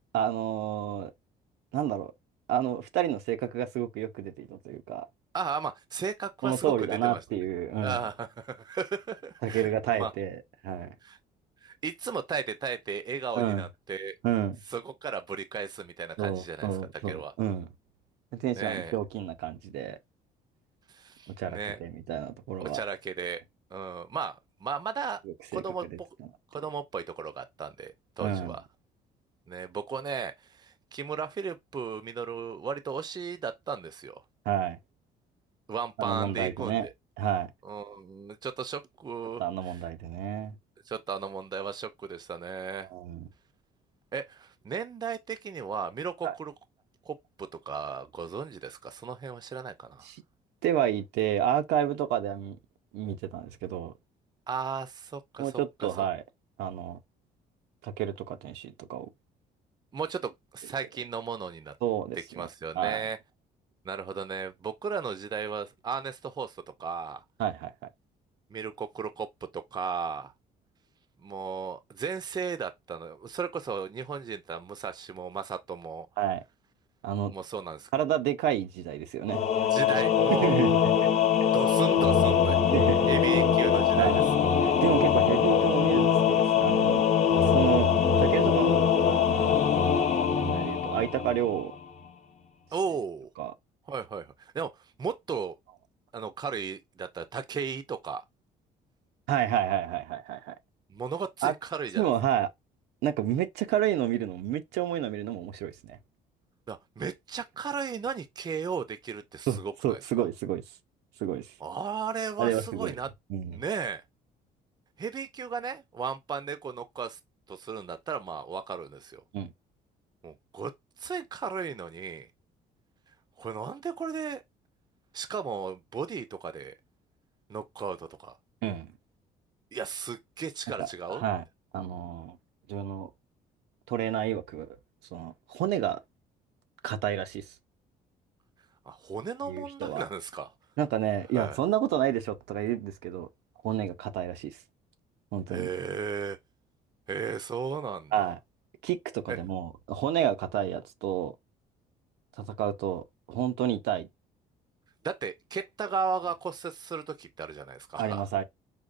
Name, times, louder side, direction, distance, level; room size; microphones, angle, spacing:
voice 1, 0.1-1.1 1.7-2.1 2.5-5.1 6.4-8.0 9.4-10.4 10.6-10.9 13.3-13.6 14.2-14.6 16.2-17.7 18.3-20.0 21.4-22.8 25.2-26.0 28.2-28.6 34.5-34.8 36.0-36.9 37.2-37.5 39.4-40.6 42.9-43.3 46.2-46.3 50.0-50.2 50.6-52.6 52.9-53.9 55.4-56.2 56.6-57.0 57.8-59.1 61.8-62.5 62.8-63.0 67.4-67.7 76.2-76.4 77.0-77.3 77.9-79.4 80.4-80.7 82.7-83.1 84.0-84.2 84.6-87.0 87.4-87.9 88.2-89.6 90.3-91.7 93.4-93.5 99.3-100.6 101.4-101.5 102.0-102.5 103.0-106.0 109.5-110.6 111.2-111.5 112.4-112.9 113.3-113.6 119.3-119.5 128.6-128.9 130.8-131.4 131.7-132.4 132.7-133.1 133.9-134.7 135.1-136.0 136.8-137.4 139.5-140.0 140.8-143.3 143.6-144.6 145.3-145.7 148.1-148.4 148.8-151.3 152.4-154.1 158.0-158.4, right 11 dB, 80° right, 0.6 m, -30 dB
voice 2, 5.3-7.2 7.8-10.1 11.0-11.2 11.6-14.2 14.7-16.7 17.1-17.3 18.6-18.9 20.9-21.8 22.6-23.4 23.7-25.2 25.5-25.8 26.5-28.6 29.5-34.2 35.7-36.8 37.6-39.8 40.9-42.9 44.1-46.5 47.1-50.1 54.5-55.5 55.8-56.1 59.9-61.7 62.3-63.2 63.8-67.2 68.5-69.3 69.5-70.3 71.2-76.1 77.3-77.9 79.7-80.6 81.5-84.1 92.7-93.3 93.9-94.7 95.0-95.6 96.1-98.2 100.9-102.1 106.7-110.3 111.6-113.1 113.5-114.0 115.0-117.2 117.5-119.2 120.2-120.7 121.0-122.3 123.4-124.4 125.1-126.7 127.5-128.3 129.7-131.2 138.9-140.5 141.3-141.6 145.5-146.4 147.1-148.3 149.3-149.4 155.0-158.2, right 6 dB, 25° right, 0.4 m, -35 dB
Singing / Musical instrument, 79.3-91.7, left 7 dB, 45° left, 0.7 m, -23 dB
5.1 x 2.1 x 2.4 m
cardioid pair, 110°, 17 cm